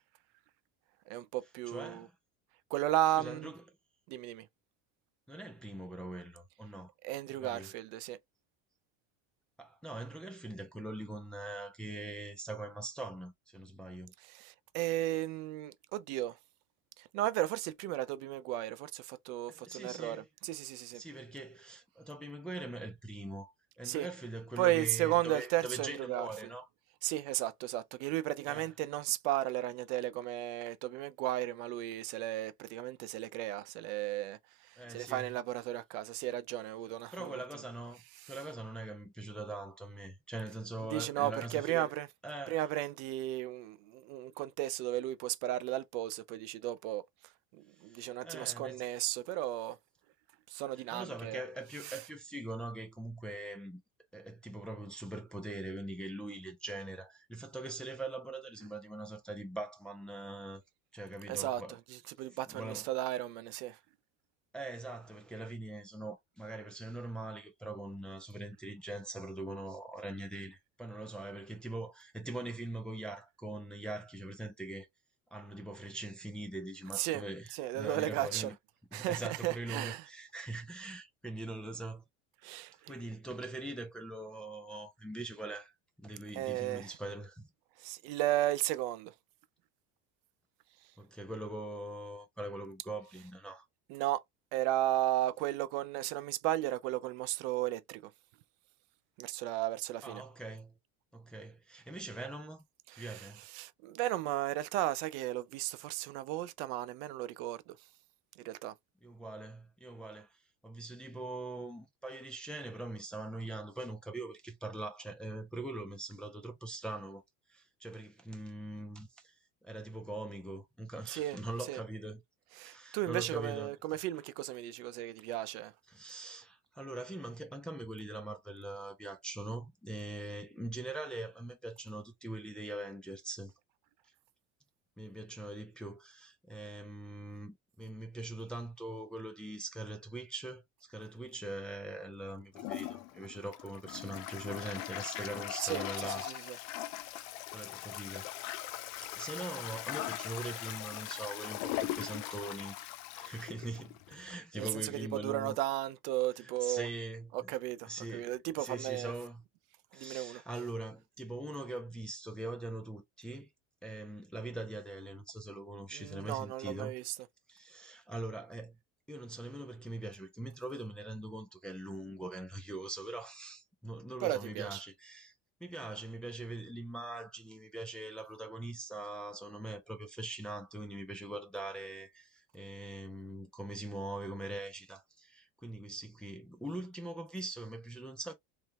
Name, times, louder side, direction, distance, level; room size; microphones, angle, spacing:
voice 1, 1.1-2.1 2.7-3.5 4.1-4.5 7.0-8.2 14.2-16.4 17.0-21.0 23.8-24.1 24.6-26.3 27.0-37.4 38.3-38.4 40.9-42.1 42.5-47.0 47.5-49.8 50.5-51.4 51.8-52.0 61.3-63.8 76.9-77.2 77.5-78.5 78.9-80.1 82.4-82.9 86.3-86.9 87.8-89.1 93.9-94.2 94.5-98.1 99.2-100.2 102.9-107.8 108.4-108.7 121.1-121.4 121.7-121.8 122.6-125.7 145.6-146.6 154.5-156.9 157.3-159.1 159.9-160.4 165.9-167.2 174.2-174.8, right 15 dB, 70° right, 0.6 m, -35 dB
voice 2, 1.7-2.1 3.2-3.6 5.3-6.9 7.4-7.7 9.6-14.1 19.5-20.3 20.9-26.7 28.5-28.7 34.8-35.3 37.1-41.9 42.2-42.6 47.8-48.8 50.9-53.8 54.1-60.6 60.9-61.8 62.5-62.9 64.5-74.9 75.3-78.6 78.9-82.0 82.9-85.7 86.0-87.5 91.0-93.6 100.0-100.7 101.1-102.6 102.9-103.4 109.0-117.2 117.5-119.3 119.6-122.2 122.6-123.7 125.9-133.5 135.0-147.0 147.5-148.4 149.0-155.6 156.4-157.5 157.9-159.4 159.9-163.5 163.8-166.9 167.5-168.8 169.1-175.3 175.6-188.3, right 2 dB, 5° left, 0.3 m, -42 dB
Toilet flush, 142.5-154.3, left 13 dB, 65° left, 0.5 m, -40 dB
3.4 x 3.1 x 2.9 m
cardioid pair, 160°, 35 cm